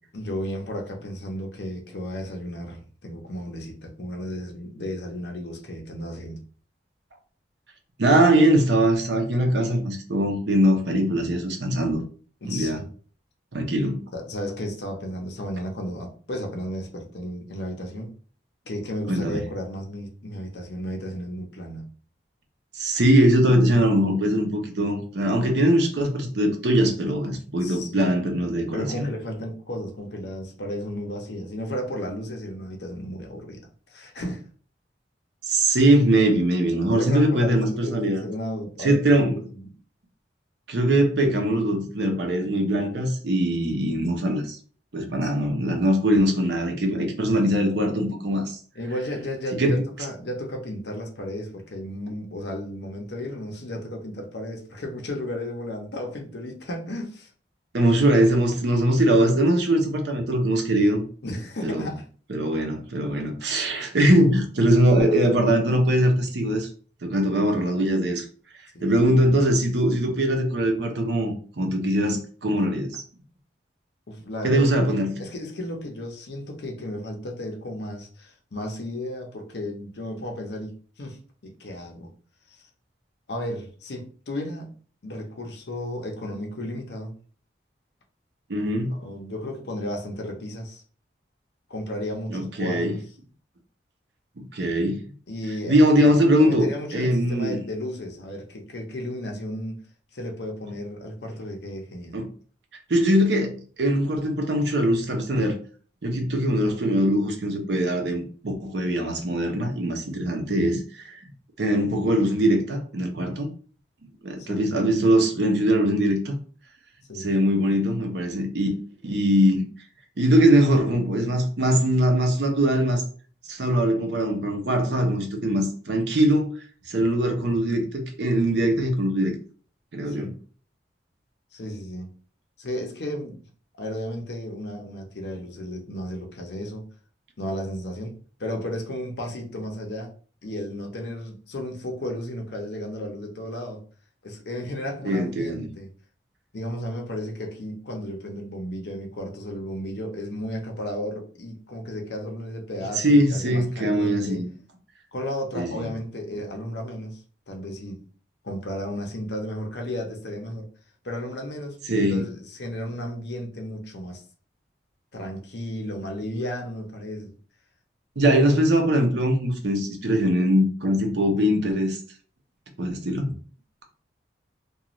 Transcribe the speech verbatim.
Yo bien por acá pensando que, que voy a desayunar. Tengo como hambrecita, como ganas de, des- de desayunar y vos qué, qué andas haciendo. Nada, bien, estaba, estaba aquí en la casa, más que todo viendo películas y eso, descansando. Un día Sí. tranquilo. Sa- ¿Sabes qué estaba pensando esta mañana cuando ah, pues apenas me desperté en, en la habitación? Que, que me gustaría Cuéntame. decorar más mi, mi habitación. Mi habitación es muy plana. Sí, eso también a lo mejor puede ser un poquito, aunque tienes muchas cosas pers- tuyas, pero es un poquito plana en Sí, términos de pero como que le decoración. faltan cosas, como que las paredes son muy vacías. Si no fuera por las luces, sería una habitación muy aburrida. Sí, maybe, maybe. A Mejor siento que puede tener más ¿Tienes, tienes personalidad. alguna Sí, habitación tengo- así? creo que pecamos los dos de tener paredes muy blancas y, y no usarlas. Pues para nada, no, las no las cubrimos con nada. Hay que, hay que personalizar el cuarto un poco más. E igual ya, ya, ya, Así ya que toca, ya toca pintar las paredes porque hay, un- o sea, al momento de irnos ya toca pintar paredes porque en muchos lugares hemos levantado pinturita. hemos hecho, hemos, nos hemos tirado, hemos hecho en este apartamento lo que hemos querido, pero, pero bueno, pero bueno. Pero eso no- el apartamento no puede ser testigo de eso. Toca, toca borrar las huellas de eso. Te Sí. pregunto entonces, si tú, si tú pudieras decorar el cuarto como, como tú quisieras, ¿cómo lo harías? Uf, la ¿Qué te verdad, gustaría pues, ponerte? es que, es que es lo que yo siento que, que me falta tener como más, más idea porque yo me pongo a pensar y, ¿y qué hago? A ver, si tuviera recurso económico ilimitado, Ujú. oh, yo creo que pondría bastantes repisas, compraría muchos Ok, cuadros ok. y eh, Digamos, digamos, te me metería pregunto, mucho en el sistema de, em, de luces, a ver qué, qué, qué iluminación se le puede poner al cuarto que quede genial. yo siento que en un cuarto importa mucho la luz, tal vez tener, yo aquí creo que uno de los primeros lujos que uno se puede dar de un poco de vida más moderna y más interesante es tener un poco de luz indirecta en el cuarto. Eh, ¿Has Sí, vis- has visto los beneficios de la luz indirecta? Se sí. ve muy bonito, me parece. Y, y, y siento que es mejor, como es más, más, na- más natural, más saludable como para un, para un cuarto, ¿sabes? Como siento que es más tranquilo estar en un lugar con luz directa, que- eh, indirecta que con luz directa, creo yo. Sí. Sí, sí, sí. Sí, es que, a ver, obviamente una, una tira de luces L E D no hace lo que hace eso, no da la sensación, pero, pero es como un pasito más allá y el no tener solo un foco de luz, sino que vaya llegando la luz de todo lado, es, eh, genera como un Entiendo. ambiente. Digamos, a mí me parece que aquí cuando yo prendo el bombillo de mi cuarto, solo el bombillo es muy acaparador y como que se queda solo en ese pedazo Sí, y hace más sí, queda muy caliente. así. Con la otra, Sí, sí. obviamente, eh, alumbra menos. Tal vez si comprara unas cintas de mejor calidad estaría mejor, pero alumbran menos y Sí, entonces generan un ambiente mucho más tranquilo, más liviano, me parece. ya, ¿y no has pensado, por ejemplo, buscar inspiración en cosas tipo Pinterest, tipo de estilo?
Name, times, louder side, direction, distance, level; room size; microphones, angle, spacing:
voice 1, 0.1-6.4 12.4-12.9 14.1-18.1 18.7-21.9 27.6-28.2 28.7-33.6 33.9-34.4 36.9-39.7 45.2-45.5 48.8-57.3 61.2-62.0 68.7-69.0 74.1-74.7 75.2-80.7 81.0-82.1 82.5-82.7 83.3-84.7 85.0-87.2 88.9-90.8 91.7-93.0 95.3-99.8 100.1-102.2 114.4-114.6 117.1-117.3 130.1-130.3 131.5-132.1 132.6-133.4 133.8-136.8 137.4-138.1 138.4-140.1 140.4-143.8 144.2-145.9 146.5-154.4 155.1-158.0 158.4-160.7 161.0-161.8 162.1-164.2 165.1-167.3, left 1 dB, 70° left, 0.7 m, -34 dB
voice 2, 8.0-12.0 12.4-12.8 13.5-14.0 19.1-19.4 22.7-29.1 35.5-38.2 38.8-39.3 40.7-44.6 44.9-48.6 49.6-49.8 57.7-61.0 61.6-61.9 62.3-66.7 67.0-68.2 68.8-73.0 74.4-75.2 88.5-88.9 92.3-93.0 94.4-95.0 95.7-96.7 96.9-97.6 102.1-102.2 102.9-105.6 106.0-111.2 111.6-113.5 114.2-116.3 117.2-118.7 119.0-119.6 120.2-123.0 123.5-126.5 126.9-129.4 129.9-130.3 145.1-145.7 153.0-154.5 155.5-155.8 161.9-162.2 168.2-172.0 172.8-173.3, right 1 dB, 70° right, 0.7 m, -21 dB
2.5 x 2.3 x 2.9 m
head